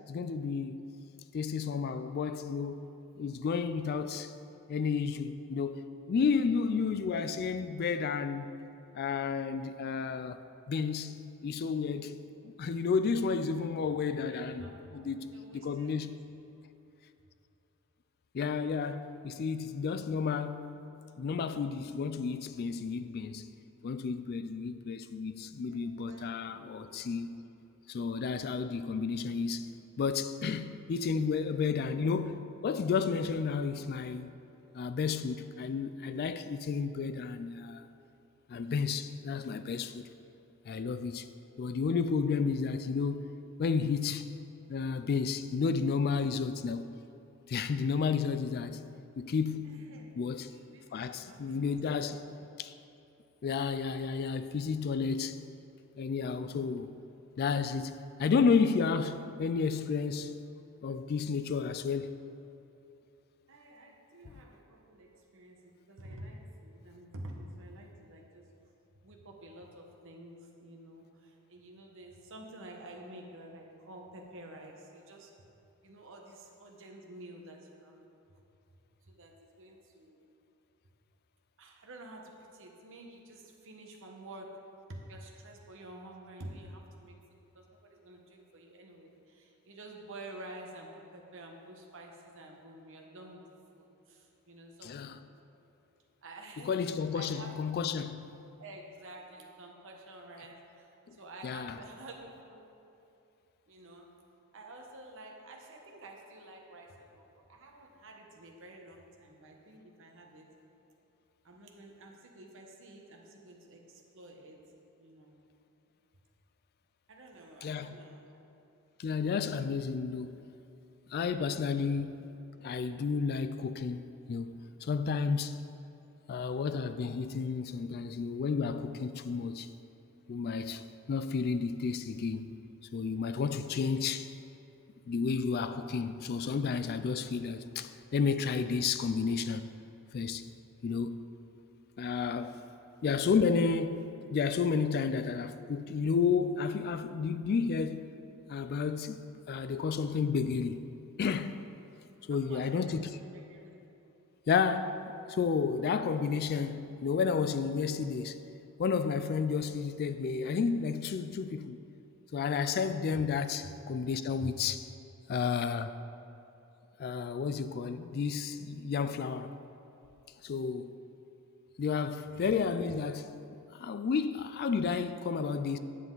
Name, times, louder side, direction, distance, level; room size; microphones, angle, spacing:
voice 1, 0.1-0.8 1.3-2.9 3.2-4.3 4.7-8.5 8.9-10.4 10.7-15.3 15.5-16.2 18.3-20.7 21.2-23.5 23.8-27.4 27.9-29.7 30.0-34.3 34.7-37.9 38.5-40.0 40.7-41.3 41.6-43.3 43.6-44.3 44.7-46.9 47.5-48.8 49.2-49.8 50.2-50.5 50.9-52.3 52.6-52.7 53.4-55.4 56.0-56.9 57.4-60.4 60.8-62.1 94.8-95.2 96.6-98.3 101.1-101.2 101.4-101.8 117.6-117.9 119.0-120.4 121.1-122.3 122.6-124.5 124.8-125.6 126.3-129.7 130.3-132.6 132.9-134.3 135.1-139.7 140.1-140.5 140.8-141.2 142.0-142.6 143.0-148.1 148.5-150.8 151.2-151.6 152.3-153.2 154.5-155.0 155.3-158.4 158.8-161.8 162.3-164.8 165.3-165.9 167.0-169.6 170.4-170.9 171.8-173.4 173.7-175.8, left 5 dB, 45° left, 0.3 m, -31 dB
voice 2, 13.5-16.1 25.7-27.0 49.6-50.1 50.5-52.1 63.5-68.4 69.0-75.3 75.8-78.1 79.0-80.2 81.6-84.5 84.9-87.2 87.5-93.4 93.7-95.0 96.2-96.7 97.1-97.5 98.6-102.6 103.7-104.1 104.5-110.5 111.4-114.6 115.0-115.3 117.1-118.2 142.8-142.9 152.3-153.7 163.6-163.8 164.4-164.5, right 1 dB, 60° right, 1.1 m, -50 dB
9.4 x 7.8 x 3.9 m
head